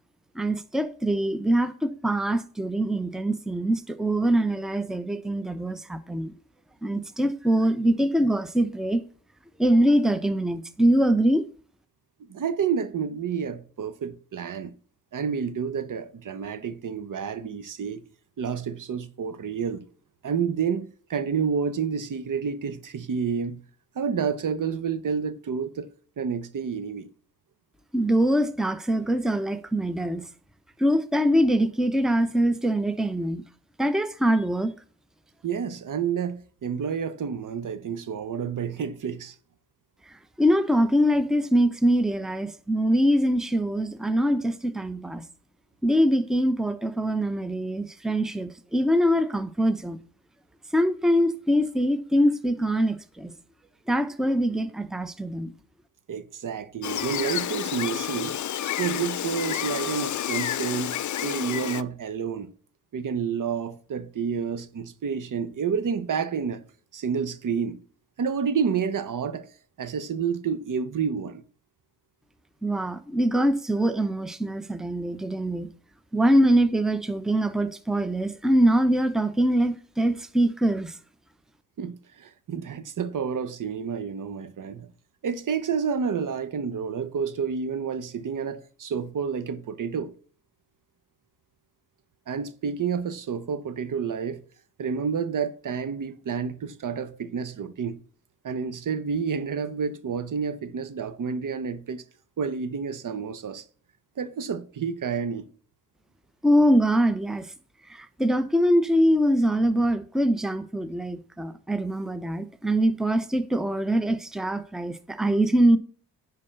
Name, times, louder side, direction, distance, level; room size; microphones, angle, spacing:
voice 1, 0.3-6.3 6.8-9.0 9.6-11.4 27.9-30.3 30.8-33.4 33.8-34.7 40.4-45.2 45.8-50.0 50.7-53.3 53.9-55.5 72.6-75.7 76.1-81.0 106.4-107.5 107.9-115.8, equal, ahead, 0.8 m, -23 dB
voice 2, 12.2-14.7 15.1-18.0 18.4-19.8 20.2-23.6 23.9-25.9 26.2-27.1 35.4-39.4 56.1-58.3 58.8-60.9 61.2-62.5 62.9-66.6 66.9-67.8 68.2-69.5 69.8-71.4 81.8-84.9 85.2-90.1 92.3-94.4 94.8-98.0 98.4-102.0 102.4-103.6 104.2-105.5, right 6 dB, 55° right, 1.0 m, -29 dB
Gull seagull, 56.8-61.8, left 11 dB, 50° left, 0.6 m, -30 dB
9.8 x 3.9 x 6.7 m
supercardioid pair, 60°, 38 cm